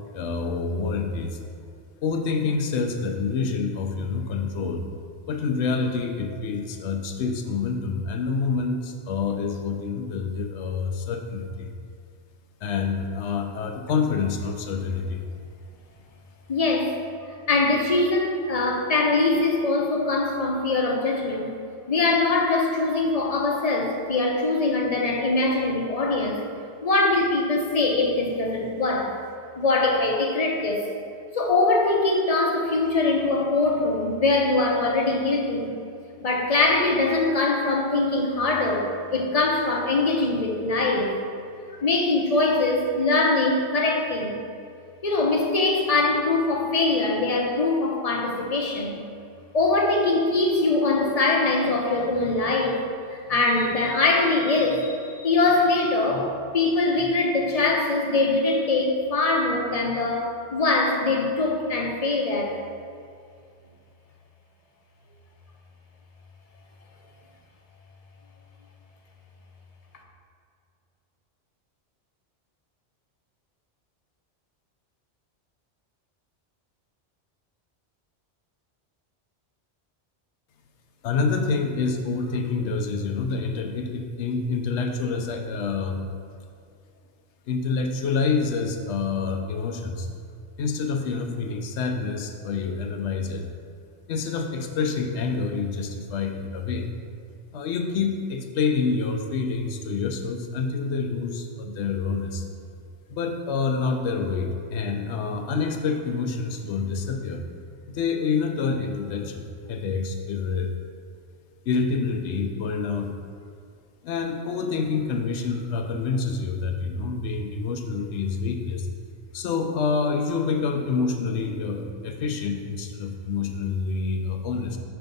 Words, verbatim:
uh, warranties. Overthinking sells the illusion of you know control, but in reality, it feels uh, it steals momentum, and the moment uh, is what you know the uh, certainty and uh, uh, the confidence, not certainty. Yes, and decision uh, paralysis also comes from fear of judgment. We are not just choosing for ourselves, we are choosing under an imaginary audience. What will people say if this doesn't work? What if I regret this? So, overthinking turns the future into a courtroom where you are already guilty. But clarity doesn't come from thinking harder, it comes from engaging with life, making choices, learning, correcting. You know, mistakes aren't proof of failure, they are proof of participation. Overthinking keeps you on the sidelines of your own life. And the irony is, years later, people regret the chances they didn't take far more than the ones they took and failed at. Another thing is overthinking does is you know the inter- it, it in- intellectualize uh, intellectualizes uh, emotions. Instead of you know feeling sadness, or you analyze it. Instead of expressing anger, you justify it away. Uh, you keep explaining your feelings to yourself until they lose uh, their rawness, but uh, not their weight. And uh, unexpected emotions don't disappear; they you know turn into tension, headaches, irri- irritability, burnout, and overthinking conviction, uh, convinces you that you know being emotional is weakness. So uh, you become emotionally uh, efficient instead of emotionally uh, honest.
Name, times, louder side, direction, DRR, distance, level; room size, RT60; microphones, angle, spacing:
voice 1, 0.1-1.4 2.0-4.8 5.3-11.7 12.6-15.2 81.0-86.0 87.5-90.1 90.6-93.5 94.1-96.9 97.5-102.4 103.1-107.4 107.9-110.7 111.7-113.2 114.0-118.9 119.3-124.8, left 4 dB, 75° left, 5 dB, 0.9 m, -27 dB
voice 2, 16.5-17.0 17.5-21.5 21.9-26.4 26.8-29.2 29.6-30.9 31.3-35.7 36.2-41.1 41.8-44.4 45.0-48.9 49.5-52.8 53.1-62.6, left 3 dB, 40° left, 0 dB, 0.7 m, -22 dB
6.8 x 3.5 x 5.2 m, 2.3 s
omnidirectional pair, 1.2 m